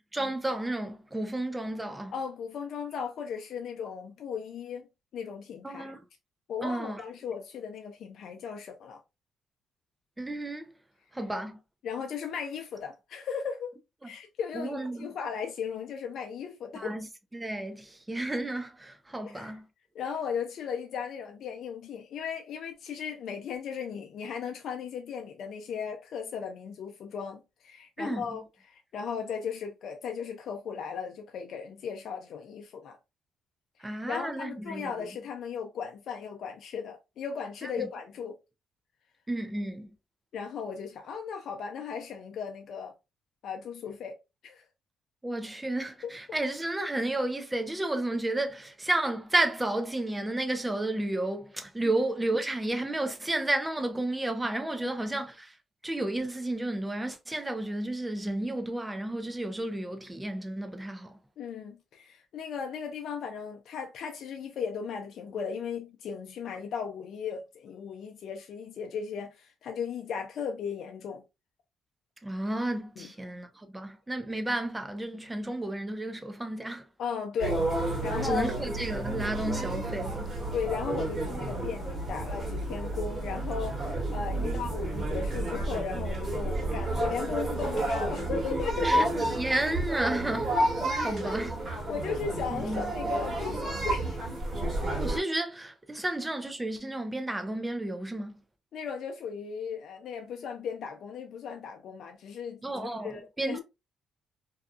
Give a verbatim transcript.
妆造，那种古风妆造啊。哦，古风妆造或者是那种布衣那种品牌，嗯我忘了当嗯时我去的那个品牌叫什么了。嗯哼，好吧。然后就是卖衣服的，就用一句嗯，话来形容，就是卖衣服的。哇塞，天呐，好吧。然后我就去了一家那种店应聘，因为因为其实每天就是你你还能穿那些店里的那些特色的民族服装，然嗯后然后再就是个再就是客户来了就可以给人介绍这种衣服嘛。啊，然后他那还们重要的蛮有意思。是他们又管饭又管吃的，又管吃的又管住。嗯嗯，然后我就想啊，那好吧，那还省一个那个呃住宿费。我去，哎，这真的很有意思哎。就是我怎么觉得，像在早几年的那个时候的旅游、旅游、旅游产业还没有现在那么的工业化，然后我觉得好像就有意思的事情就很多。然后现在我觉得就是人又多啊，然后就是有时候旅游体验真的不太好。嗯，那个那个地方，反正他他其实衣服也都卖的挺贵的，因为景区嘛，一到五一、五一节、十一节这些，它就溢价特别严重。啊，天呐，好吧，那没办法，就是全中国的人都这个时候放假，嗯，对，然只能靠后这个拉动消费了。对，然后我就去那个店里打了几天工，然后呃，一到五一结束之后，然后我就干，我连工资都没收。天呐，好吧。我就是想省那个住宿费。我其实觉得像你这种就属于是那种边打工边旅游是吗？那种就属于呃，那也不算边打工，那不算打工嘛，只是哦就哦，是边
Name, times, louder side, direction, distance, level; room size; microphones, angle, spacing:
voice 1, 0.1-2.1 5.6-6.0 6.6-7.0 10.2-10.7 11.1-11.6 14.0-14.1 14.5-15.1 16.7-17.1 17.3-19.6 28.0-28.4 33.8-34.9 37.6-37.9 39.3-39.9 45.2-55.5 55.8-61.1 72.2-76.9 78.2-80.3 84.3-84.7 88.8-89.1 89.4-90.7 91.0-91.6 92.5-92.8 94.9-98.3 102.6-103.6, right 1 dB, 15° right, 0.5 m, -32 dB
voice 2, 2.1-4.9 5.1-5.9 6.5-9.0 11.8-13.7 14.0-16.9 19.2-19.6 19.9-33.0 33.8-38.4 40.3-42.9 43.4-44.2 44.4-44.6 51.8-51.9 55.0-55.1 61.4-71.2 73.0-73.1 77.0-77.6 78.0-78.5 80.5-89.1 90.9-91.2 91.9-94.2 98.7-102.6 103.0-103.6, left 6 dB, 70° left, 0.5 m, -36 dB
sound 1, 77.4-95.2, right 1 dB, 35° right, 1.4 m, -31 dB
2.7 x 2.3 x 2.4 m
cardioid pair, 90°, 0 cm